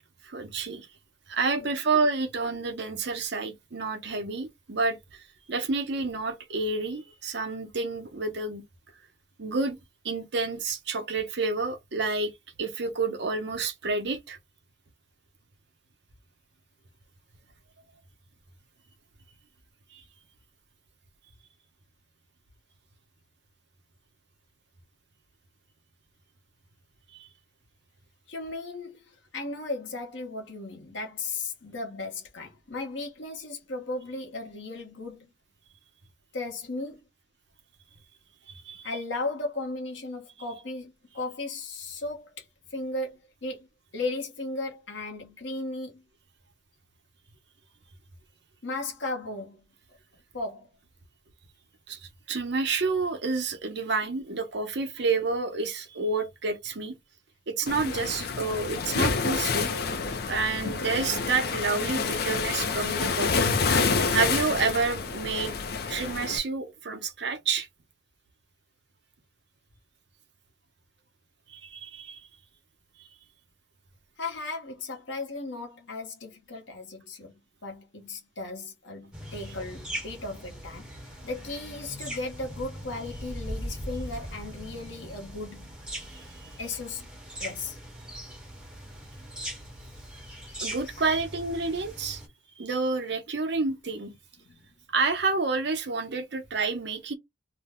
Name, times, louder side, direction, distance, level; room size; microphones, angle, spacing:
voice 1, 0.2-0.9 1.3-5.2 5.5-8.6 9.4-9.8 10.0-12.3 12.6-14.4 19.9-20.0 27.2-27.3 38.5-38.9 51.9-52.0 52.3-56.9 57.5-59.7 60.3-65.6 65.9-67.7 71.5-72.2 73.0-73.1 86.1-86.2 90.6-92.2 92.6-94.1 94.9-97.1, right 4 dB, 65° right, 0.7 m, -29 dB
voice 2, 28.3-35.3 36.3-37.1 38.8-42.4 42.7-43.7 43.9-46.0 48.6-49.7 50.3-50.7 74.2-77.3 77.6-85.7 86.6-87.1 87.4-87.8 90.5-90.6 90.9-91.0 94.4-94.6, left 2 dB, 75° left, 1.0 m, -36 dB
Waves surf, 57.7-66.4, left 4 dB, 55° left, 0.5 m, -28 dB
sound 1, 79.1-92.3, equal, 5° right, 1.0 m, -40 dB
2.6 x 2.1 x 3.5 m
head